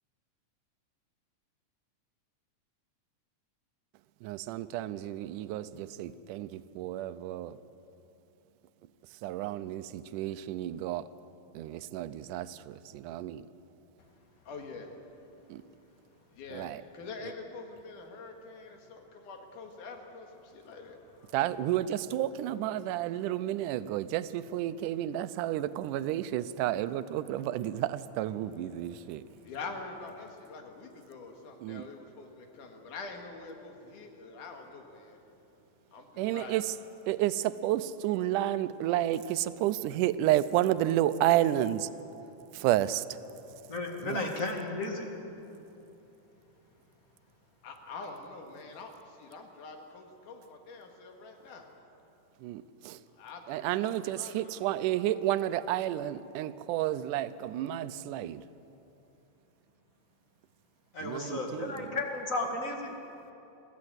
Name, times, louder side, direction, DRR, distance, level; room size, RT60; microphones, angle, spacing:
voice 1, 4.2-7.6 9.2-11.1 11.5-13.5 15.5-15.6 16.5-16.8 21.3-29.2 31.6-31.9 36.2-36.7 37.1-41.9 42.5-43.2 44.0-44.2 52.4-53.0 53.5-58.4 61.0-61.9, right 13 dB, 90° right, 14 dB, 2.2 m, -31 dB
voice 2, 14.0-21.4 29.1-35.2 35.9-36.6 42.3-42.6 43.5-43.7 44.1-44.3 45.5-51.9 53.1-54.8, left 4 dB, 85° left, 3 dB, 3.3 m, -46 dB
voice 3, 43.7-45.1 60.9-62.9, left 2 dB, 30° left, 2 dB, 1.9 m, -34 dB
23.0 x 15.0 x 7.9 m, 2.9 s
omnidirectional pair, 3.6 m